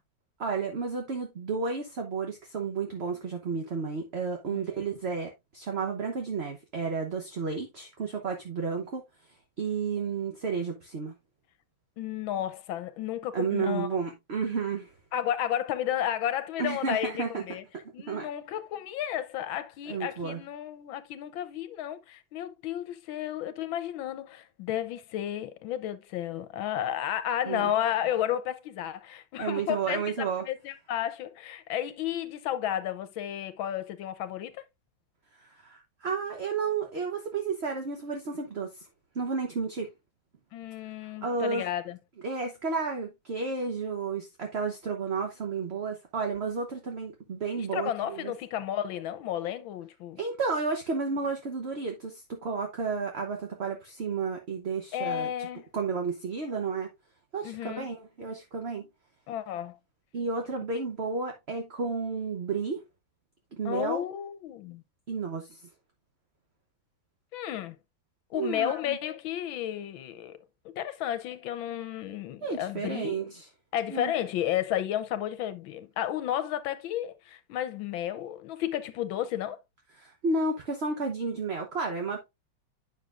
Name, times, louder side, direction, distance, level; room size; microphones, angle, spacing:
voice 1, 0.4-9.0 9.6-11.1 13.3-14.9 16.6-17.4 18.1-18.3 19.9-20.4 27.5-27.7 29.4-30.4 35.4-38.9 39.1-39.9 41.2-41.6 42.2-48.3 50.2-55.3 55.7-56.9 57.3-58.9 60.1-62.8 63.5-64.0 65.1-65.6 68.3-69.0 72.4-73.5 73.9-74.1 80.0-82.3, right 4 dB, 45° right, 0.9 m, -32 dB
voice 2, 12.0-14.0 15.1-17.6 17.9-34.6 40.5-42.0 47.6-50.2 54.9-55.7 57.4-57.9 59.3-59.8 63.6-64.8 67.3-67.7 68.3-70.4 70.6-73.2 73.7-79.6, left 11 dB, 85° left, 1.6 m, -32 dB
9.0 x 6.2 x 2.4 m
omnidirectional pair, 2.1 m